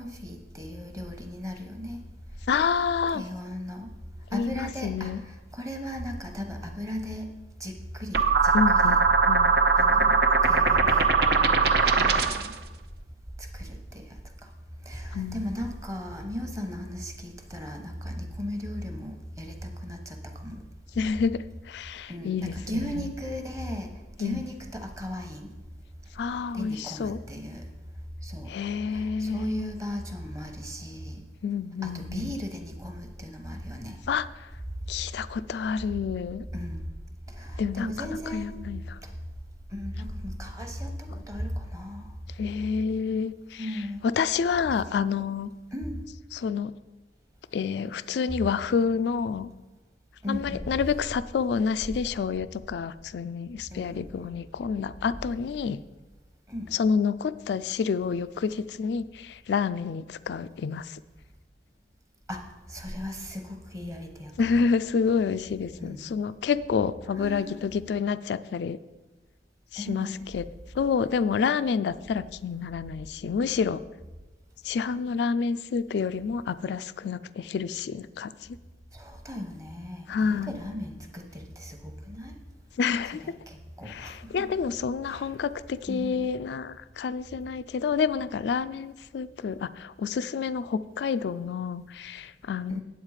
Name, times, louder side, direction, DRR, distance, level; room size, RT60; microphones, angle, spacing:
voice 1, 0.0-2.0 3.1-3.9 4.3-7.3 7.6-9.0 9.7-11.1 11.9-12.5 13.4-14.5 14.8-20.6 22.1-23.9 24.2-25.5 26.5-27.7 28.2-28.5 28.9-31.2 31.8-34.0 36.5-36.8 37.3-38.6 39.0-39.1 39.7-42.1 43.6-44.0 44.9-45.2 45.7-46.0 50.2-50.7 53.7-54.3 56.5-56.7 62.3-64.6 65.8-66.0 67.2-67.5 69.8-70.2 78.9-82.4 83.2-84.5 85.0-85.3 85.9-86.2 92.7-92.8, left 1 dB, 20° right, 4 dB, 1.0 m, -37 dB
voice 2, 2.5-3.2 4.3-5.2 8.5-9.5 15.1-15.5 21.0-23.1 24.2-24.4 26.2-27.2 28.5-29.7 31.4-32.3 34.1-34.5 34.9-36.4 37.6-39.0 41.1-41.2 42.4-45.5 46.3-46.7 47.5-49.5 50.3-55.8 56.7-61.0 64.4-68.8 69.7-70.5 70.7-73.8 74.6-78.3 80.1-80.6 82.8-83.3 83.8-92.8, left 6 dB, 65° left, 15 dB, 0.3 m, -29 dB
sound 1, 8.1-12.5, right 4 dB, 60° right, 0.6 m, -21 dB
9.1 x 8.0 x 4.8 m, 1.2 s
head